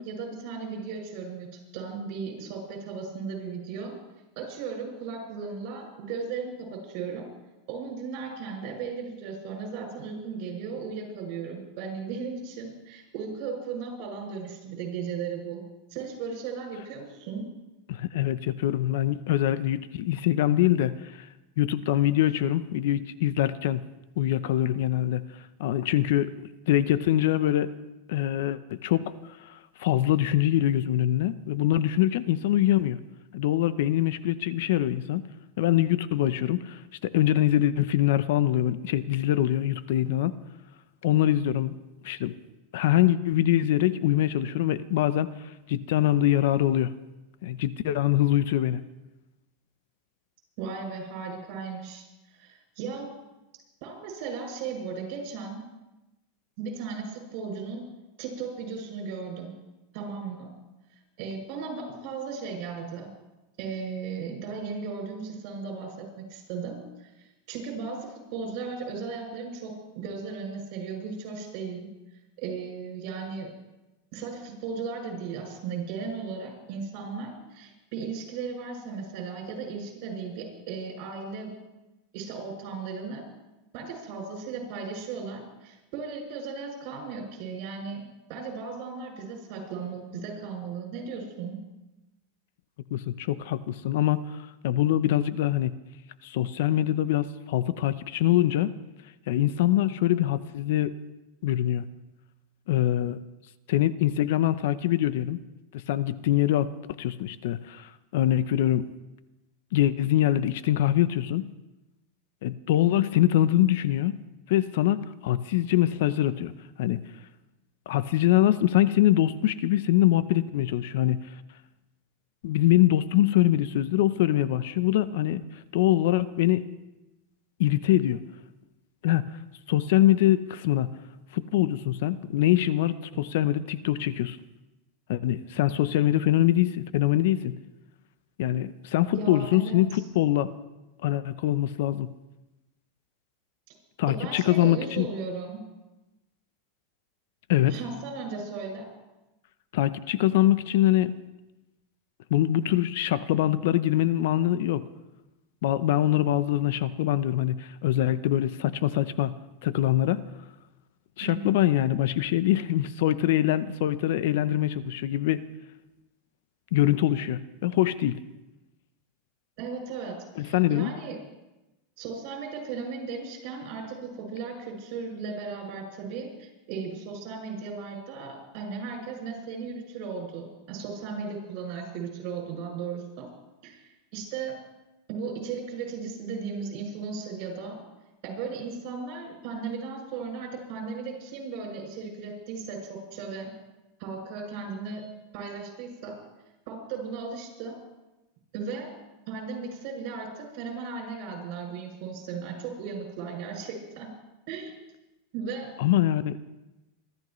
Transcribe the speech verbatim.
Ya da bir tane video açıyorum YouTube'dan, bir sohbet havasında bir video. Açıyorum kulaklığımla, gözlerimi kapatıyorum. Onu dinlerken de belli bir süre sonra zaten uykum geliyor, uyuyakalıyorum. Yani benim için uyku hapına falan dönüştü bir de geceleri bu. Sen hiç böyle şeyler yapıyor musun? Evet yapıyorum. Ben özellikle YouTube, Instagram değil de YouTube'dan video açıyorum. Video izlerken uyuyakalıyorum genelde. Çünkü direkt yatınca böyle e, çok fazla düşünce geliyor gözümün önüne. Ve bunları düşünürken insan uyuyamıyor. Doğal olarak beynini meşgul edecek bir şey arıyor insan. Ve ben de YouTube'u açıyorum. İşte önceden izlediğim filmler falan oluyor. Şey, diziler oluyor YouTube'da yayınlanan. Onları izliyorum. İşte herhangi bir video izleyerek uyumaya çalışıyorum ve bazen ciddi anlamda yararı oluyor. Yani ciddi anlamda hızlı uyutuyor beni. Vay be, harikaymış. Ya ben mesela şey bu arada geçen bir tane futbolcunun TikTok videosunu gördüm. Tamam mı? Ee, bana ba- fazla şey geldi. Ee, daha yeni gördüğüm için sana da bahsetmek istedim. Çünkü bazı futbolcular bence özel hayatlarını çok gözler önüne seriyor. Bu hiç hoş değil. Ee, yani sadece futbolcular da değil aslında, genel olarak insanlar bir ilişkileri varsa mesela, ya da ilişki de değil, bir e, aile işte ortamlarını bence fazlasıyla paylaşıyorlar. Böylelikle özel hayat kalmıyor ki. Yani bence bazı anlar bize saklanmalı, bize kalmalı. Ne diyorsun? Haklısın, çok haklısın ama ya bunu birazcık daha hani sosyal medyada biraz fazla takip için olunca ya insanlar şöyle bir hadsizliğe bürünüyor. Ee, Seni Instagram'dan takip ediyor diyelim. İşte sen gittiğin yeri at- atıyorsun işte. Örnek veriyorum. Gezdiğin yerlerde içtiğin kahve atıyorsun. E, doğal olarak seni tanıdığını düşünüyor ve sana hadsizce mesajlar atıyor. Hani hadsizceler nasıl? Sanki senin dostmuş gibi seninle muhabbet etmeye çalışıyor. Hani benim benim dostumun söylemediği sözleri o söylemeye başlıyor. Bu da hani doğal olarak beni irite ediyor. Ha, sosyal medya kısmına futbolcusun sen. Ne işin var sosyal medyada TikTok çekiyorsun? Hani sen sosyal medya fenomeni değilsin. Fenomeni değilsin. Yani sen Ya futbolcusun. Senin evet. futbolla alakalı olması lazım. Ya ben Takipçi şeyi kazanmak uyuz için oluyorum. evet. Ha, sen önce söyle. Takipçi kazanmak için hani bu, bu tür şaklabanlıklara girmenin mantığı yok. Ba- Ben onları bazılarına şaklaban diyorum. Hani özellikle böyle saçma saçma takılanlara. Şaklaban yani başka bir şey değil. Soytarı eğlen, soytarı eğlendirmeye çalışıyor gibi bir görüntü oluşuyor. Ve hoş değil. Evet, evet. E, Sen ne diyorsun? Yani sosyal medya fenomeni demişken artık bu popüler kültürle beraber tabii e, bu sosyal medyalarda hani herkes mesleğini yürütür oldu. Yani sosyal medya kullanarak yürütür oldu daha doğrusu. İşte bu içerik üreticisi dediğimiz influencer ya da ya böyle insanlar pandemiden sonra, artık pandemide kim böyle içerik ürettiyse çokça ve halka kendini paylaştıysa halk da buna alıştı. Ve pandemi bitse bile artık fenomen haline geldiler bu influencerlar. Çok uyanıklar gerçekten. Ve Ama yani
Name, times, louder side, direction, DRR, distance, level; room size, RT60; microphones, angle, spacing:
voice 1, 0.0-3.9 4.4-7.3 7.7-15.6 15.9-17.4 50.6-52.0 52.4-53.1 53.8-55.6 56.6-57.8 58.2-59.5 59.9-60.5 61.2-63.1 63.6-67.1 67.5-71.9 72.4-73.5 74.1-81.6 82.1-83.2 83.7-88.0 88.3-91.6 133.1-133.2 139.1-140.0 144.1-145.6 147.7-148.9 161.2-161.6 169.6-171.2 172.0-183.3 183.6-184.5 185.1-187.8 188.2-193.5 194.0-195.0 195.3-196.2 196.7-197.8 198.5-198.9 199.3-204.1 204.5-204.7 205.3-205.7, right 5 dB, 55° right, 1 dB, 7.2 m, -36 dB
voice 2, 17.9-21.3 21.6-23.8 24.2-25.2 25.6-27.7 28.1-29.1 29.5-33.0 33.3-35.2 35.6-40.3 41.0-41.8 42.0-42.3 42.7-45.3 45.7-46.9 47.4-48.8 92.9-94.2 94.6-95.7 96.2-98.7 99.3-100.9 101.4-101.8 102.7-103.2 103.7-105.4 105.7-106.7 107.0-108.9 109.7-111.5 112.4-114.2 114.5-116.5 116.8-117.0 117.9-121.2 122.4-125.4 125.7-126.6 127.6-128.2 129.0-129.3 129.7-130.9 131.3-134.4 135.1-137.5 138.4-140.5 141.0-142.1 144.0-145.1 147.5-147.8 149.7-151.1 152.3-154.8 155.6-159.3 159.6-160.2 161.2-165.4 166.7-168.2 170.4-170.9 205.8-206.4, left 13 dB, 70° left, 15 dB, 0.7 m, -24 dB
27.0 x 13.5 x 3.2 m, 1.0 s
supercardioid pair, 145°, 0 cm